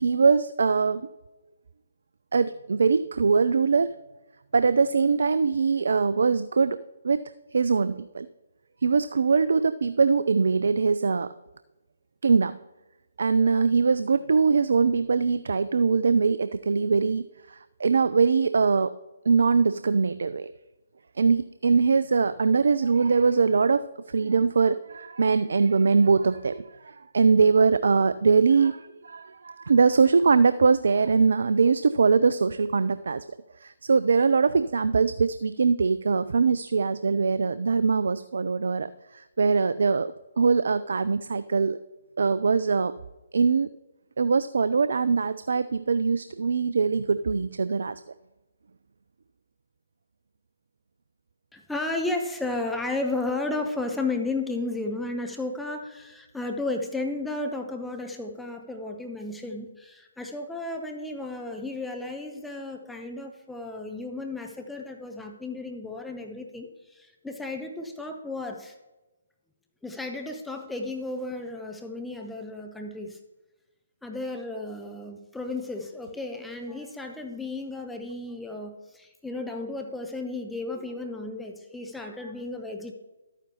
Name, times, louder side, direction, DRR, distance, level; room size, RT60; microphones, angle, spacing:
voice 1, 0.0-1.0 2.3-4.0 4.5-7.2 7.5-8.3 8.8-11.3 12.2-12.6 13.2-18.9 19.2-20.5 21.2-33.2 33.6-41.8 42.2-42.9 43.3-43.7 44.2-48.0, right 5 dB, 60° right, 14 dB, 0.3 m, -22 dB
voice 2, 51.5-68.7 69.8-73.2 74.0-82.9, left 2 dB, 5° left, 2 dB, 0.7 m, -33 dB
12.5 x 9.1 x 2.8 m, 1.0 s
figure-of-eight pair, 140°, 0 cm